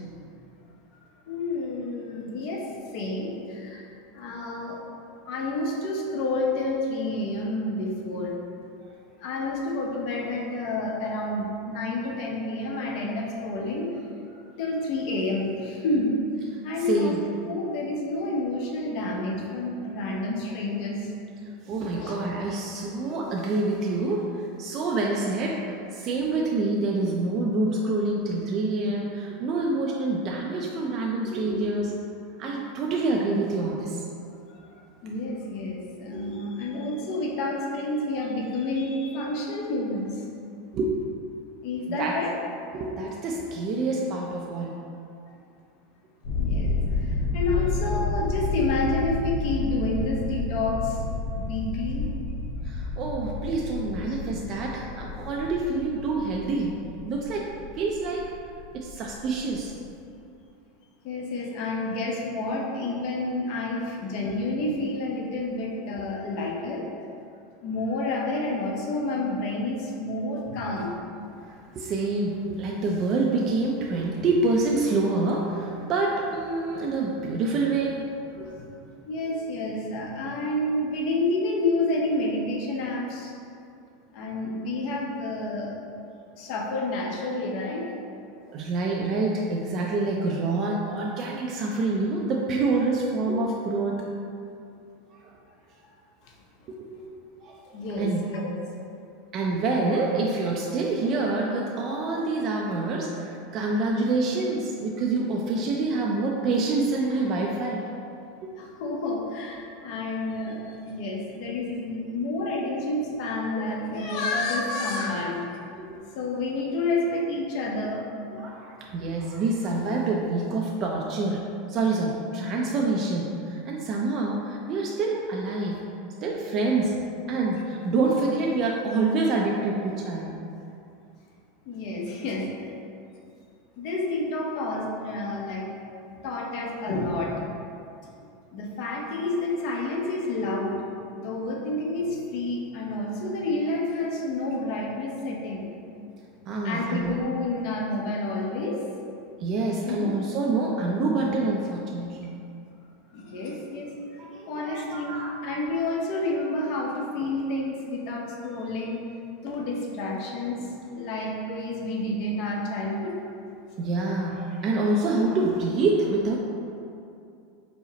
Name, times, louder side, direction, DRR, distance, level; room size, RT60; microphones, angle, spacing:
voice 1, 1.3-2.6 2.9-3.9 4.1-4.8 5.3-8.3 9.2-14.0 14.3-16.2 16.6-17.2 17.5-21.1 21.8-22.1 35.0-40.2 41.6-42.3 46.4-52.1 61.0-66.8 67.6-70.9 78.4-78.6 79.1-83.3 84.1-85.7 86.4-87.9 96.2-96.3 97.7-98.5 108.6-115.5 116.1-118.1 131.7-132.7 133.8-135.7 136.2-137.4 138.2-140.8 141.2-145.7 146.6-148.8 149.9-150.1 153.1-153.9 154.5-159.0 159.4-163.2 164.1-164.2, left 2 dB, 55° left, -1 dB, 0.7 m, -29 dB
voice 2, 16.9-17.2 21.6-31.9 32.4-34.1 36.1-36.2 40.7-41.1 41.9-42.2 42.7-44.7 52.6-56.8 57.0-57.5 57.8-58.3 58.7-59.7 71.4-78.5 88.5-94.0 95.1-95.3 96.7-97.1 97.4-97.6 98.0-98.2 99.3-107.9 108.4-108.5 115.8-116.0 118.3-121.4 121.7-125.8 126.2-127.0 127.3-130.3 146.5-147.1 149.4-152.3 154.2-155.4 163.8-166.4, right 3 dB, 40° right, -2 dB, 0.4 m, -27 dB
sound 1, 46.2-59.9, left 3 dB, 85° left, 1.3 m, -30 dB
4.8 x 2.1 x 4.0 m, 2.5 s
supercardioid pair, 130°, 0 cm